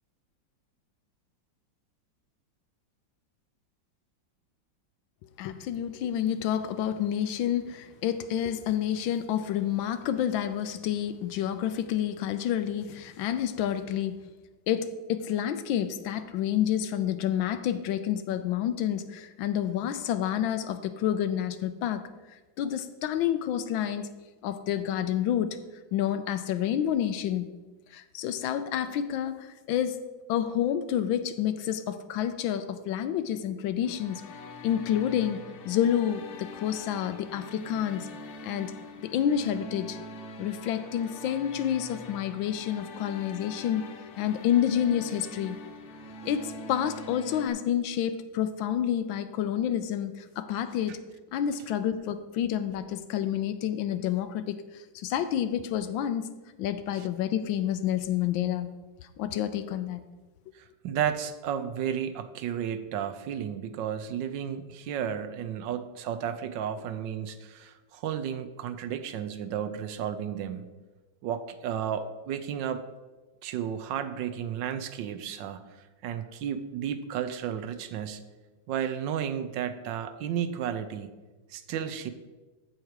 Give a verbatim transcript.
Absolutely. When you talk about nation, it is a nation of remarkable diversity geographically, culturally, and historically. It its landscapes that ranges from the dramatic Drakensberg Mountains and the vast savannas of the Kruger National Park to the stunning coastlines of the Garden Route, known as the Rainbow Nation. So, South Africa is a home to rich mixes of cultures, of languages, and traditions, including Zulu, the Xhosa, the Afrikaans, and the English heritage, reflecting centuries of migration, of colonization, and indigenous history. Its past also has been shaped profoundly by colonialism, apartheid, and the struggle for freedom that is culminating in a democratic society which was once led by the very famous Nelson Mandela. What's your take on that? That's a very accurate uh, feeling because living here in out- South Africa often means holding contradictions without resolving them. Walk, uh, waking up to heartbreaking landscapes uh, and keep deep cultural richness while knowing that uh, inequality still shapes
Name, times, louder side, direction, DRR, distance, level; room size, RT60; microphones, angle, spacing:
voice 1, 5.4-14.2 14.7-22.0 22.6-24.1 24.4-25.6 25.9-27.5 27.9-30.0 30.3-34.2 34.6-38.1 38.4-40.0 40.4-43.9 44.2-45.6 46.3-51.0 51.3-54.6 54.9-56.3 56.6-58.7 59.2-60.0, left 10 dB, 90° left, 11 dB, 1.4 m, -29 dB
sound 1, 33.8-47.5, left 2 dB, 60° left, 0.7 m, -43 dB
voice 2, 60.5-70.6 71.2-72.8 73.4-75.6 76.0-78.2 78.7-81.1 81.5-82.1, right 9 dB, 75° right, 11 dB, 1.3 m, -33 dB
14.0 x 4.9 x 4.7 m, 1.2 s
omnidirectional pair, 2.1 m